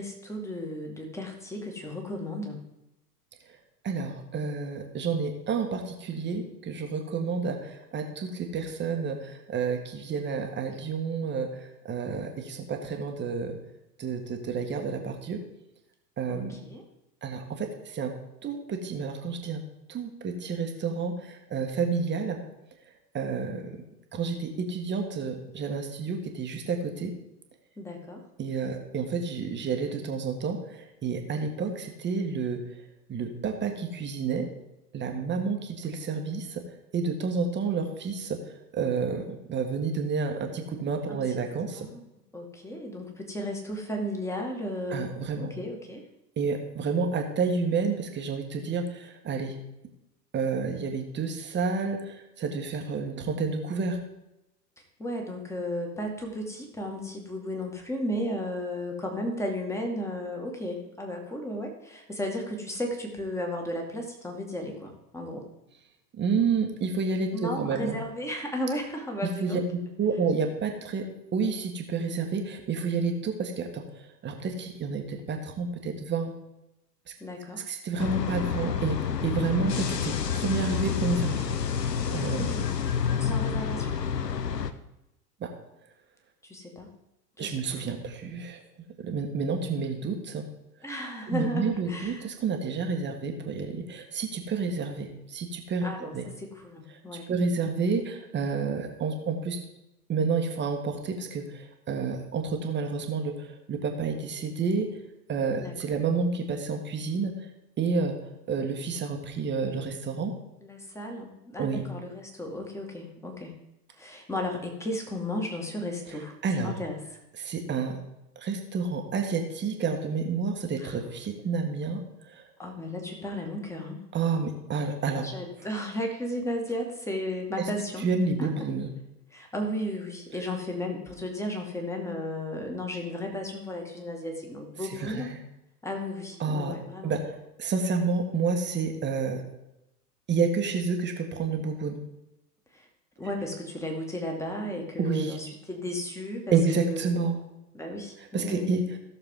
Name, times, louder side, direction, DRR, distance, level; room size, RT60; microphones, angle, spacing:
voice 1, 0.0-2.6 16.3-16.8 27.8-28.2 41.1-42.0 42.3-45.1 45.4-46.0 55.0-65.5 67.3-69.6 77.2-77.7 82.3-82.7 83.1-84.0 86.4-86.9 87.4-87.8 90.8-92.2 95.8-97.3 105.6-106.0 110.6-113.5 114.0-117.0 120.8-121.0 122.6-124.1 125.2-128.1 128.4-128.5 129.3-135.3 135.8-137.2 142.7-142.9 143.2-147.3 147.7-148.7, left 1 dB, 5° left, 1 dB, 2.1 m, -34 dB
voice 2, 3.8-13.6 14.0-15.4 16.2-16.5 17.2-18.1 18.4-19.6 19.9-22.4 23.1-23.7 24.1-27.1 28.4-32.6 33.1-34.5 34.9-36.6 36.9-38.4 38.7-41.9 44.9-45.5 46.4-49.6 50.3-54.0 66.2-68.0 69.4-73.8 74.2-76.3 77.7-79.0 79.2-81.4 82.1-82.5 85.4-85.5 87.4-88.6 89.0-90.5 91.3-96.2 97.3-99.6 100.1-104.9 105.3-107.3 107.8-108.1 108.5-110.3 111.6-111.8 116.4-116.7 117.4-118.0 118.4-122.0 124.1-125.3 127.6-127.7 128.0-128.9 134.9-135.4 136.4-136.7 137.0-137.2 137.6-139.4 140.3-142.0 145.0-145.4 146.5-147.3 148.3-149.0, right 5 dB, 20° right, 3 dB, 1.6 m, -29 dB
sound 1, 78.0-84.7, left 7 dB, 85° left, 0.8 m, -29 dB
16.0 x 6.7 x 3.9 m, 0.89 s
figure-of-eight pair, 90°, 48 cm